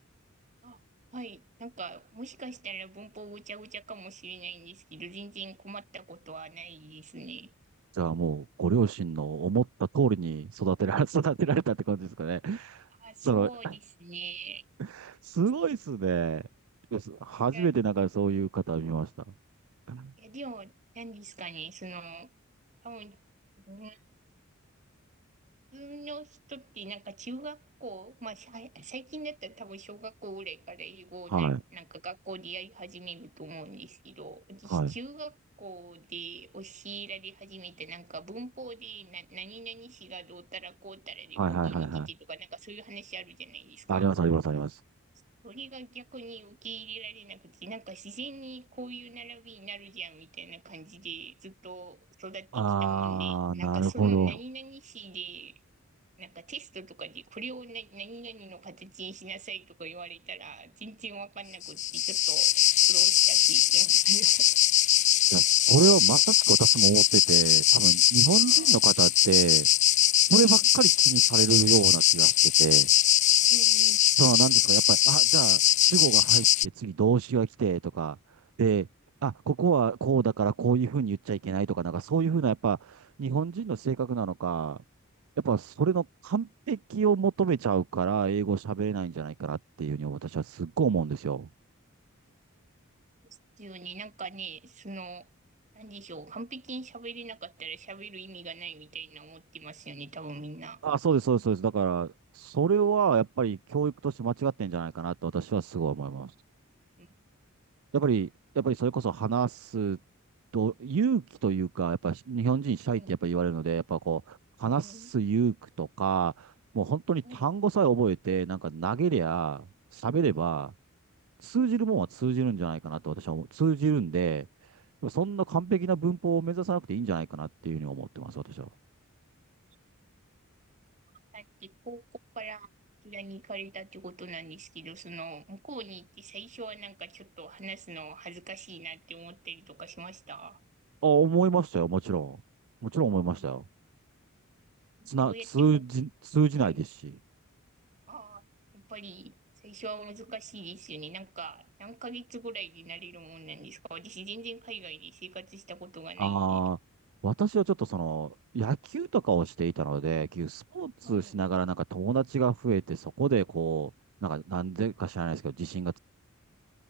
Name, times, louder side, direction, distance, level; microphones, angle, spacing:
voice 1, 1.1-7.5 13.0-14.6 17.5-17.7 20.2-22.3 22.8-23.2 23.7-24.0 25.7-44.1 45.4-55.6 56.2-62.5 62.8-64.6 68.2-68.8 70.3-70.7 73.4-74.0 93.6-95.3 95.7-100.8 107.0-107.1 112.8-113.1 114.7-115.1 117.2-117.5 131.3-132.0 132.3-132.7 133.0-140.6 143.1-143.5 145.0-145.5 145.7-145.8 146.6-146.8 148.1-148.4 148.7-149.3 149.6-156.6 161.0-161.4 164.3-164.4, right 4 dB, 35° right, 3.8 m, -43 dB
voice 2, 7.9-12.8 13.2-13.7 14.9-16.4 16.9-19.1 19.9-20.1 31.3-31.6 34.7-34.9 41.4-42.1 43.9-44.8 52.5-54.4 65.3-69.7 70.2-72.9 74.1-76.5 76.8-78.2 78.6-78.9 79.2-84.8 85.4-91.5 100.8-106.3 107.9-108.3 108.6-110.0 110.5-119.6 119.9-120.7 121.4-124.5 125.0-128.7 141.0-142.4 142.8-143.6 145.1-147.2 156.2-156.8 157.2-163.9 164.2-166.0, right 6 dB, 75° right, 0.4 m, -28 dB
sound 1, 61.6-76.7, left 12 dB, 35° left, 0.4 m, -21 dB
head